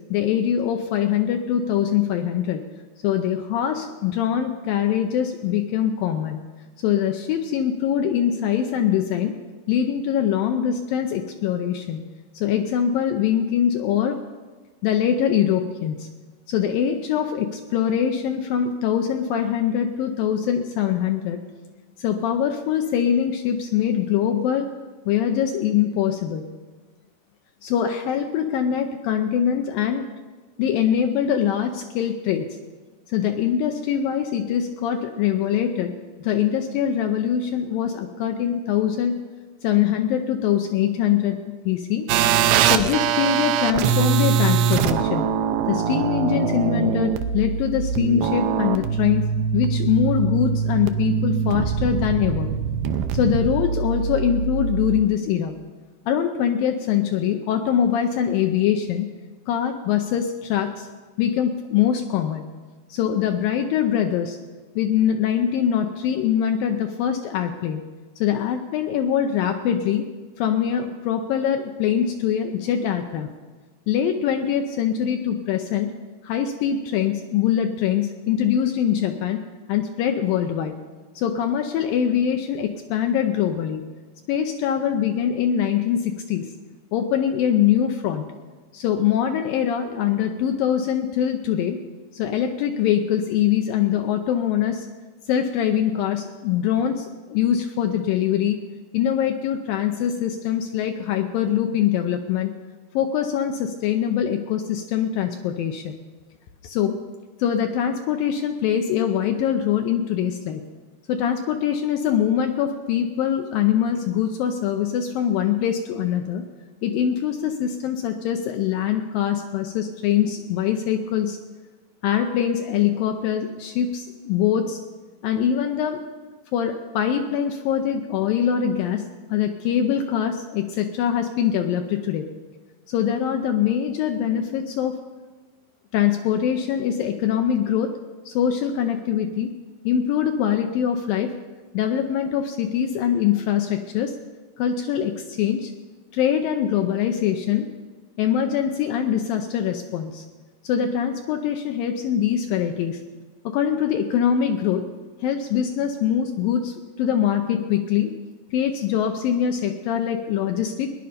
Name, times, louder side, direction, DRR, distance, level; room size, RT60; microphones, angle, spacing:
voice 1, 0.1-2.6 3.0-6.4 6.8-9.3 9.7-12.0 12.3-14.2 14.8-16.1 16.5-21.4 22.0-24.7 25.1-26.4 27.6-30.1 30.6-32.5 33.1-36.0 36.2-39.2 39.6-41.4 41.7-42.1 42.6-45.3 45.7-52.5 53.1-55.6 56.1-59.1 59.5-60.9 61.2-62.4 62.9-64.4 64.8-67.8 68.2-70.0 70.4-73.3 73.9-75.9 76.2-79.4 79.7-80.8 81.2-83.8 84.3-86.5 86.9-88.3 88.7-91.8 92.1-94.9 95.3-98.6 98.9-102.5 102.9-106.0 106.6-107.0 107.4-110.6 111.1-116.4 116.8-121.4 122.0-124.8 125.2-126.0 126.5-129.1 129.3-132.3 132.9-135.0 135.9-137.9 138.3-139.5 139.8-141.3 141.7-144.2 144.6-145.7 146.1-147.7 148.2-150.2 150.6-153.0 153.5-154.8 155.2-158.1 158.5-160.9, left 9 dB, 75° left, 5 dB, 2.2 m, -23 dB
sound 1, 42.1-55.0, right 7 dB, 80° right, 2.5 m, -23 dB
19.0 x 10.5 x 5.1 m, 1.3 s
omnidirectional pair, 4.6 m